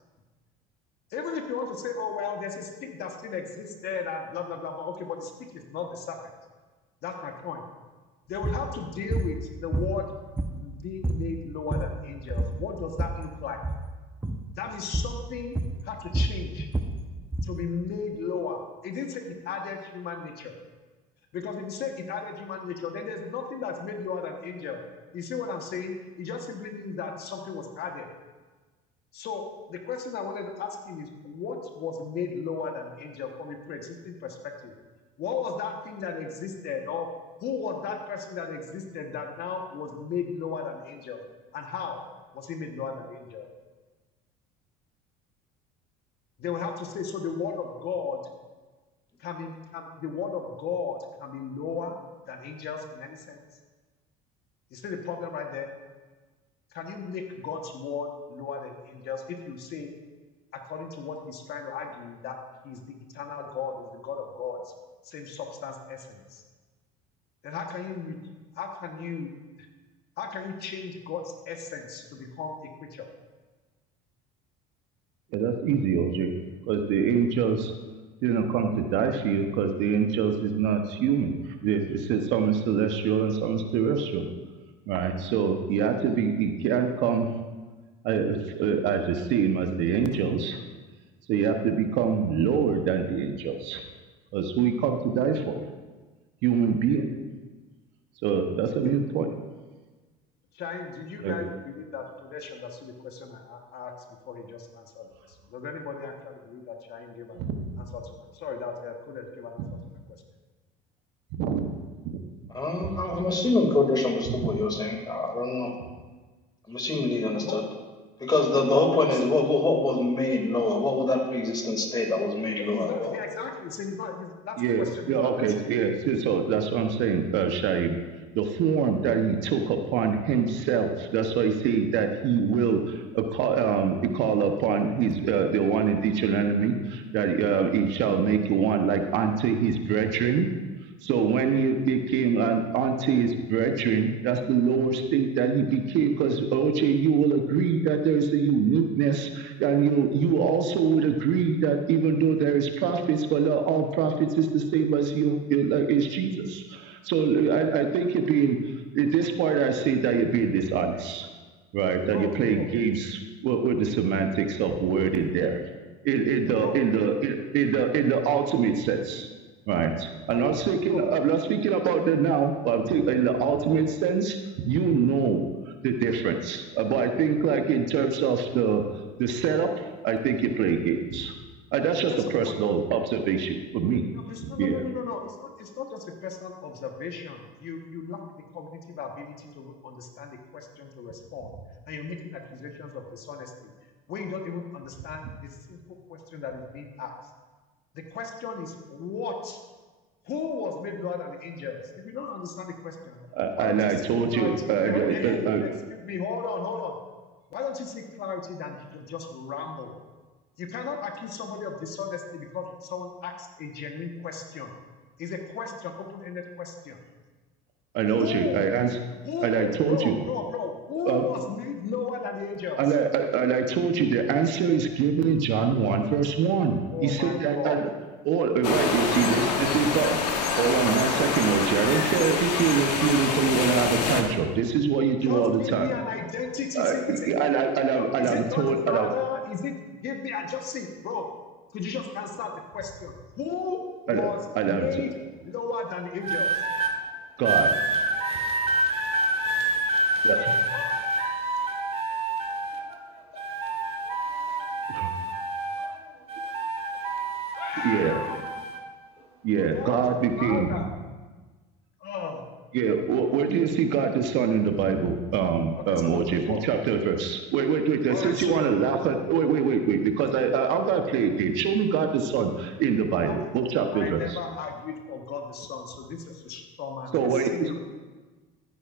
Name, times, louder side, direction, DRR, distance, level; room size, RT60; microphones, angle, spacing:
voice 1, 1.1-6.2 7.0-7.6 8.3-10.1 10.5-13.6 14.5-15.6 15.8-16.7 17.4-20.5 21.3-24.8 25.1-28.1 29.1-34.7 35.2-37.1 37.4-41.2 41.5-42.0 42.3-43.5 46.4-48.2 49.2-52.0 52.3-53.4 54.7-55.7 56.7-59.9 60.5-62.4 62.6-64.6 65.0-66.4 67.4-68.2 68.6-69.3 70.2-72.5 72.8-73.1 98.8-98.9 100.5-103.9 104.3-107.4 107.8-110.0 117.3-117.6 118.5-119.2 122.6-125.5 162.1-162.7 166.4-166.8 170.3-170.4 170.8-171.2 181.9-182.6 184.1-191.5 191.9-193.7 194.1-197.1 197.9-199.6 200.3-203.2 203.6-203.9 204.3-206.9 207.5-210.0 210.6-214.7 215.2-217.0 218.1-218.7 219.2-222.8 226.9-227.8 235.2-237.3 238.0-241.3 241.7-243.8 244.1-245.1 245.4-246.6 250.3-250.5 250.7-250.9 257.5-258.5 259.6-260.9 262.0-262.5 265.9-266.7 268.1-268.5 273.3-273.4 273.9-277.8, left 6 dB, 55° left, 4 dB, 1.3 m, -35 dB
sound 1, 8.4-8.6 9.1-9.3 9.7-10.7 11.0-11.3 11.6-12.0 12.3-13.2 13.6-13.9 14.2-14.5 14.9-15.2 15.6-17.6, right 1 dB, 10° right, 0.9 m, -29 dB
voice 2, 75.3-76.3 76.7-77.7 78.2-81.3 81.6-84.3 84.9-87.3 88.0-90.6 91.3-93.8 94.3-95.6 96.4-97.1 98.2-99.3 101.2-101.4 107.4-107.7 111.3-111.7 112.0-112.2 112.8-113.2 114.4-114.5 124.6-128.0 128.3-140.5 141.0-158.6 158.9-161.3 161.7-165.6 166.0-169.3 169.7-178.8 179.2-181.3 181.7-184.0 184.4-184.8 203.3-205.6 217.9-219.0 219.4-220.2 221.1-221.3 222.8-227.9 228.2-230.2 230.6-235.9 236.7-239.1 244.1-244.3 244.5-244.9 247.4-247.7 250.2-250.4 254.9-255.1 257.8-258.2 259.4-260.8 262.7-274.4 277.1-277.8, right 7 dB, 65° right, 7 dB, 1.0 m, -24 dB
voice 3, 112.5-115.7 116.7-117.6 118.2-123.2, left 2 dB, 20° left, 3 dB, 2.4 m, -25 dB
sound 2, 228.6-234.2, left 5 dB, 85° left, 1.1 m, -26 dB
tin whistle messing, 246.2-246.9 247.4-253.0 253.3-256.0 256.3-258.8 259.6-259.9, right 2 dB, 30° right, 1.8 m, -27 dB
14.0 x 9.5 x 2.5 m, 1.3 s
hypercardioid pair, 75°, 20 cm